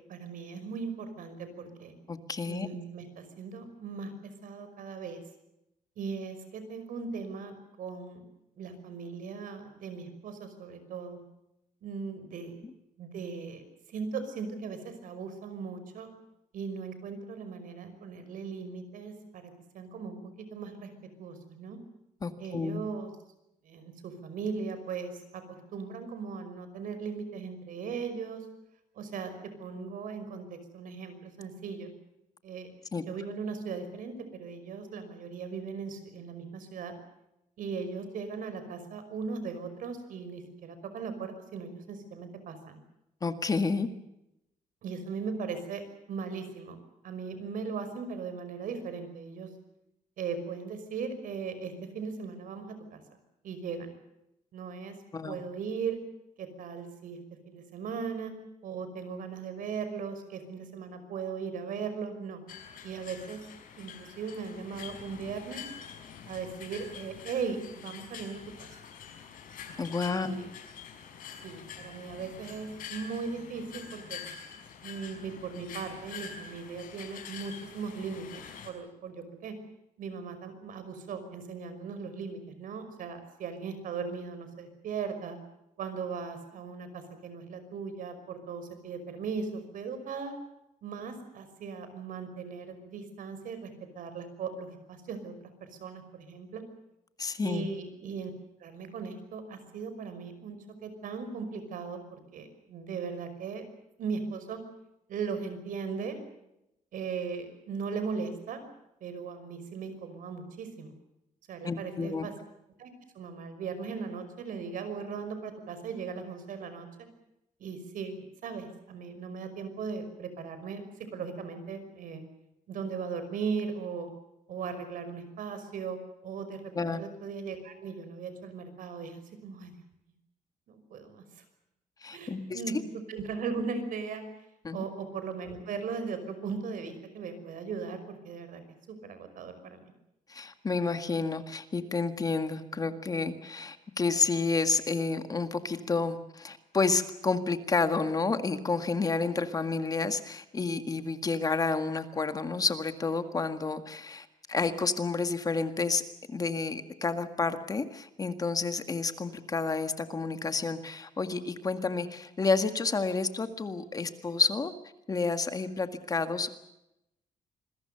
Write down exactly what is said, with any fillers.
Para mí es muy importante porque, Okey, mm, me está haciendo más pesado cada vez, y es que tengo un tema con la familia de mi esposo, sobre todo, mm, de de siento siento que a veces abusan mucho y no encuentro la manera de ponerle límites para que sean como un poquito más respetuosos, ¿no? okey, Ellos en su familia, pues, acostumbran como a no tener límites entre ellos. O sea, te pongo en contexto un ejemplo sencillo. Eh, sí, yo vivo en una ciudad diferente, pero ellos, la mayoría viven en, ci- en la misma ciudad y ellos llegan a la casa unos de otros y ni siquiera tocan la puerta, sino ellos sencillamente pasan. okey, Y eso a mí me parece malísimo. A mí me lo hacen, pero de manera diferente. Ellos eh, pueden decir, eh, este fin de semana vamos a tu casa y llegan. No es, guau, puedo ir, qué tal si este fin de semana, o tengo ganas de verlos, qué fin de semana puedo ir a verlos. No. Y a veces inclusive me han llamado un viernes a decir, eh, hey, vamos a venir a tu casa. guau, Y sí, para mí a veces es muy difícil porque, mm, mi por mi parte, mi familia tiene muchísimos límites, por por yo creo que mi mamá tam abusó enseñándonos los límites, ¿no? O sea, si alguien está dormido, no se despierta, cuando vas a una casa que no es la tuya, por todo se pide permiso. Fui educada más hacia mantener distancia y respetar las co los espacios de otras personas, por ejemplo. sí, Y y encontrarme con esto ha sido para mí un choque tan complicado, porque de verdad que mi esposo los entiende, eh, no le molesta, pero a mí sí me incomoda muchísimo. O sea, le parece entiendo, fascinante que su mamá el viernes en la noche le diga: "Voy rodando para tu casa", y llega a las once de la noche. Y sí, ¿sabes? A mí no me da tiempo de prepararme psicológicamente, eh, dónde va a dormir o o arreglar un espacio, o de repente el claro. otro día llegaron y yo no había hecho el mercado, y es así como: "Ay, Dios mío, no puedo más". Sí, Mm, ¿tú tendrás alguna idea, o ujú. o por lo menos verlo desde otro punto de vista que me pueda ayudar? Porque de verdad que es súper agotador para mí. Me imagino y te entiendo. Creo que, que sí es eh, un poquito, pues, complicado, ¿no? Eh, congeniar entre familias y, y llegar a un acuerdo, ¿no? Sobre todo cuando hay costumbres diferentes de cada parte, entonces es complicada esta comunicación. Oye, y cuéntame, ¿le has hecho saber esto a tu esposo? ¿Le has eh, platicado?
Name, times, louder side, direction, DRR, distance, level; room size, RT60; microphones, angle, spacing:
voice 1, 0.1-1.9 2.5-5.2 6.0-8.2 8.6-11.2 11.8-12.6 13.0-16.1 16.5-20.9 21.2-21.8 22.4-23.1 23.6-28.5 29.0-29.3 29.6-31.9 32.4-32.7 33.1-36.9 37.6-42.8 44.8-45.8 46.1-46.8 47.0-49.5 50.2-53.0 53.4-53.9 54.5-54.9 55.3-56.0 56.4-57.2 57.5-58.3 58.6-62.4 62.8-63.4 63.8-65.7 66.3-68.7 70.1-70.5 71.4-74.2 74.8-79.5 80.0-85.4 85.8-90.3 90.8-93.7 94.0-95.3 95.6-96.6 97.4-98.3 98.6-103.6 104.0-104.6 105.1-106.2 106.9-108.6 109.0-110.9 111.5-112.3 112.8-116.9 117.6-120.8 121.1-122.2 122.7-124.1 124.5-126.0 126.2-129.7 130.7-131.4 132.1-134.2 134.7-138.6 138.9-139.9, right 5 dB, 75° right, 10 dB, 5.6 m, -38 dB
voice 2, 2.1-2.7 22.2-22.8 32.9-33.0 43.2-43.9 55.1-55.4 69.8-70.3 97.2-97.7 111.6-112.3 126.7-127.0 132.0-132.6 134.6-134.8 140.3-156.0 156.3-164.7 165.1-166.5, left 4 dB, 25° left, 9 dB, 1.8 m, -30 dB
sound 1, 62.5-78.7, left 7 dB, 80° left, 5.9 m, -46 dB
26.5 x 22.0 x 6.9 m, 0.86 s
cardioid pair, 150°, 14 cm